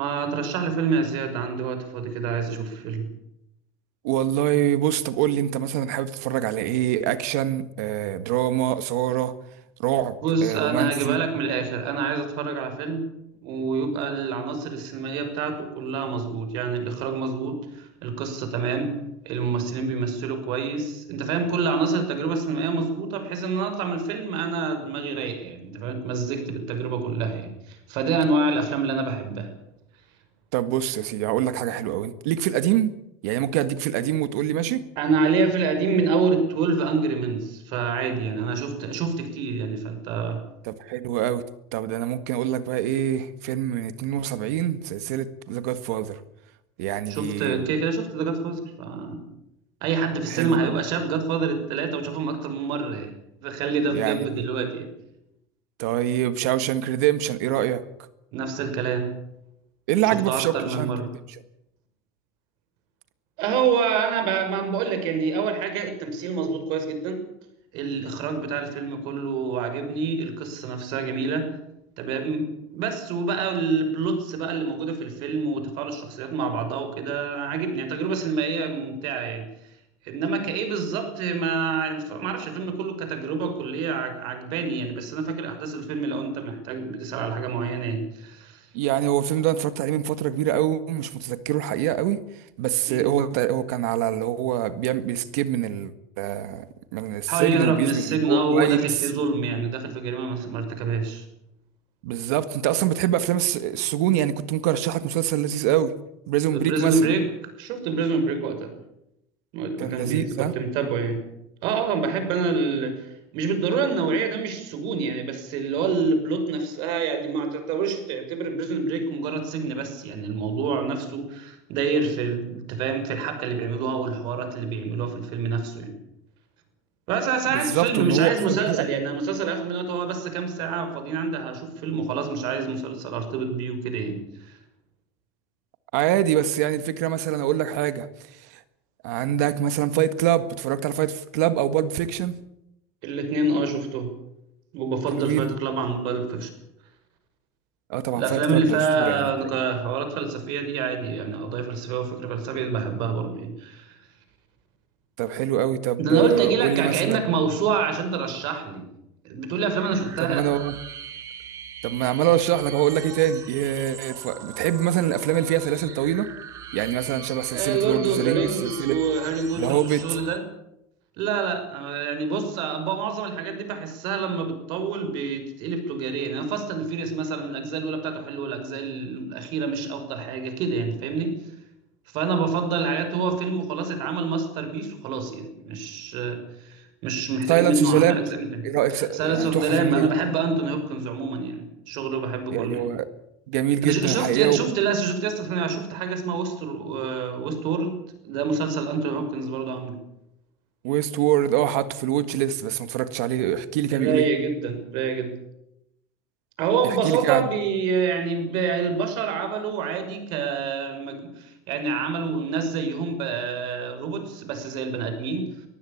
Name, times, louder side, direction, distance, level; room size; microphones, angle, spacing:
voice 1, 0.0-3.1 10.2-13.0 13.4-18.9 19.2-29.5 35.0-40.4 47.1-49.3 49.8-53.1 53.4-54.9 58.3-59.1 60.0-61.1 63.4-67.2 67.7-71.5 72.0-72.5 72.7-79.5 80.0-88.6 92.9-93.1 97.3-101.2 106.5-107.2 107.6-108.7 109.5-111.2 111.6-113.1 113.3-125.9 127.1-134.6 143.0-144.1 144.7-146.5 148.2-154.0 156.0-158.9 159.2-160.4 167.5-170.4 171.2-181.3 182.1-188.5 189.0-192.8 193.8-198.0 198.2-200.0 203.9-205.3 206.6-215.5, right 5 dB, 60° right, 6.0 m, -27 dB
voice 2, 4.0-9.3 9.8-11.2 30.5-32.9 33.2-34.8 40.7-41.4 41.7-46.2 46.8-47.7 50.3-50.8 53.9-54.4 55.8-57.8 59.9-61.1 88.7-92.2 92.6-96.6 96.9-98.8 102.0-105.9 106.3-107.1 109.8-110.5 127.5-128.9 135.9-138.1 139.0-142.4 145.1-145.5 147.9-149.3 155.2-157.3 160.2-160.7 161.8-166.3 166.7-169.0 169.6-170.1 187.5-188.2 188.6-190.1 192.5-193.0 193.5-194.7 200.8-204.3 206.8-207.5, right 12 dB, 85° right, 1.7 m, -24 dB
sound 1, 159.7-170.4, right 9 dB, 40° right, 2.3 m, -40 dB
23.5 x 15.5 x 8.7 m
supercardioid pair, 140°, 8 cm